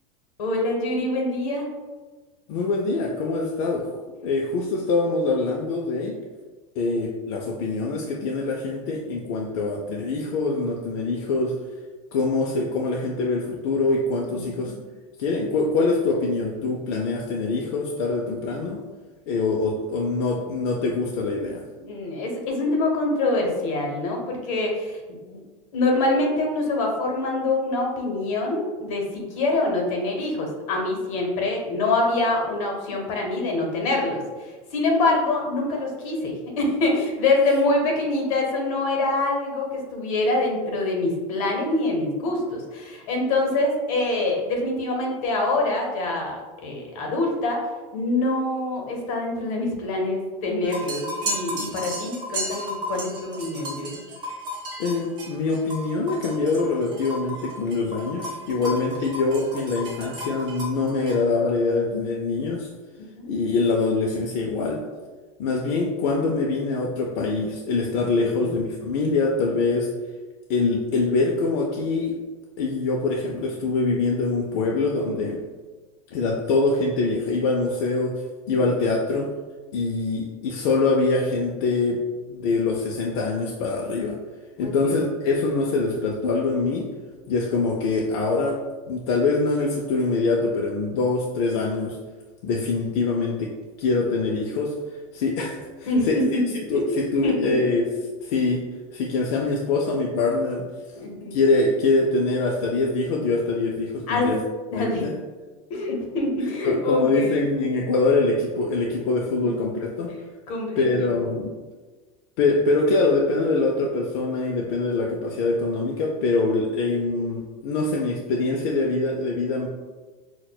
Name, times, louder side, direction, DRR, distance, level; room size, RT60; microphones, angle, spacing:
voice 1, 0.4-1.7 14.3-14.7 21.8-25.4 25.7-53.9 58.6-58.7 63.1-63.3 68.2-68.5 78.5-78.7 84.6-85.0 95.9-97.7 100.9-101.4 104.1-104.3 104.7-105.0 105.7-107.5 109.4-109.5 110.5-111.4, left 2 dB, 65° left, 1 dB, 1.0 m, -25 dB
voice 2, 2.5-6.2 6.8-11.6 12.1-14.7 15.2-18.8 19.3-21.6 54.8-62.7 63.3-64.8 65.4-69.9 70.5-72.2 72.6-75.4 76.1-79.3 79.7-84.2 84.6-86.9 87.3-92.0 92.4-93.5 93.8-94.8 95.1-96.2 96.7-97.9 98.2-98.6 98.9-100.7 101.3-104.4 104.7-105.1 106.6-110.1 110.8-111.5 112.4-119.7, left 3 dB, 50° left, -1 dB, 0.4 m, -24 dB
sound 1, 50.6-61.2, equal, 25° right, 0.6 m, -33 dB
5.8 x 2.1 x 2.2 m, 1.3 s
supercardioid pair, 170°, 19 cm